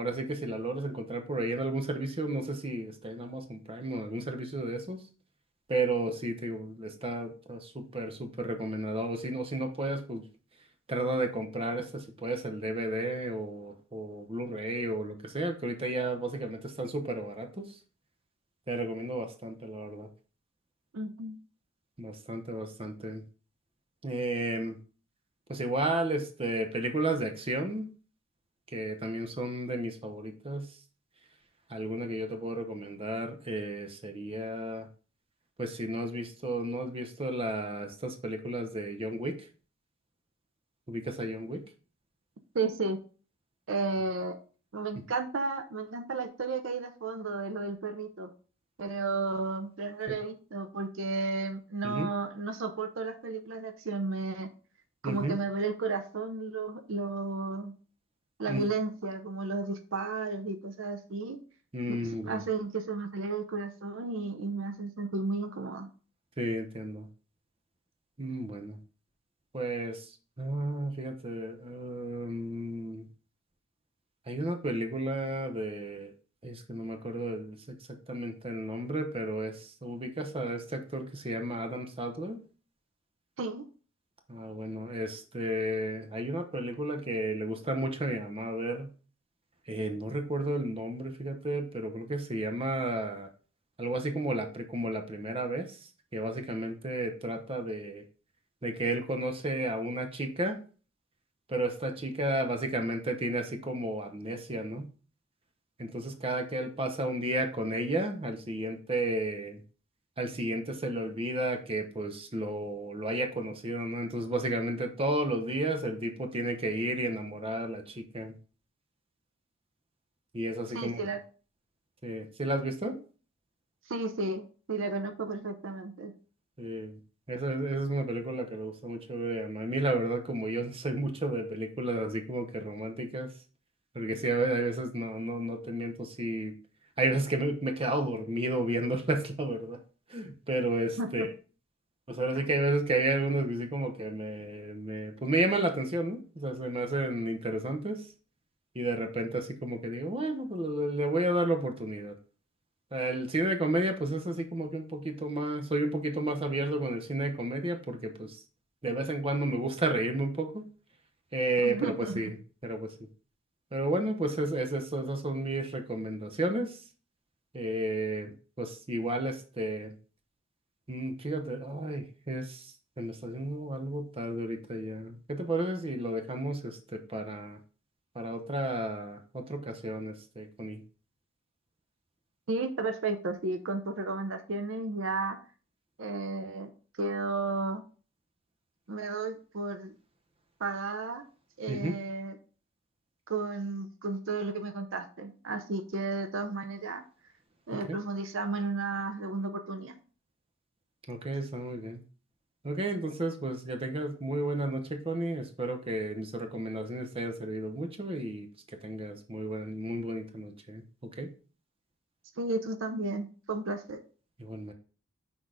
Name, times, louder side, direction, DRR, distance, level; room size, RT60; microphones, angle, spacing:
voice 1, 0.0-5.0 5.7-10.2 10.9-17.8 18.7-20.1 22.0-23.2 24.0-24.8 25.5-27.9 28.7-30.7 31.7-34.9 35.6-39.5 40.9-41.6 51.8-52.1 55.0-55.3 58.5-58.6 61.7-62.4 66.4-67.1 68.2-68.8 69.5-70.1 70.4-73.1 74.3-76.1 76.4-77.8 78.1-82.4 84.3-88.9 89.7-93.3 93.8-98.0 98.6-100.6 101.5-104.9 105.8-109.6 110.2-118.3 120.3-121.0 122.0-123.0 126.6-127.0 127.3-133.3 133.9-136.5 137.0-139.8 140.1-141.3 142.1-148.1 148.7-152.1 152.9-158.4 158.8-160.6 161.3-162.4 162.6-162.9 163.7-166.8 167.5-169.9 170.9-177.6 178.1-180.8 191.7-191.9 197.8-198.0 201.1-202.0 202.6-208.5 208.8-210.8 211.2-211.3 214.4-214.7, right 1 dB, 25° right, 6 dB, 0.8 m, -32 dB
voice 2, 20.9-21.4 42.5-43.0 43.7-44.4 44.7-48.3 48.8-54.5 55.0-57.7 58.4-61.4 61.9-65.9 83.4-83.6 120.7-121.2 123.9-126.1 141.0-141.3 142.3-142.4 161.6-162.2 182.5-185.4 186.0-186.7 187.0-187.8 188.9-189.9 190.6-191.2 191.6-192.4 193.3-197.0 197.7-200.0 212.4-214.0, right 3 dB, 70° right, 8 dB, 0.6 m, -33 dB
6.0 x 4.0 x 4.9 m, 0.38 s
head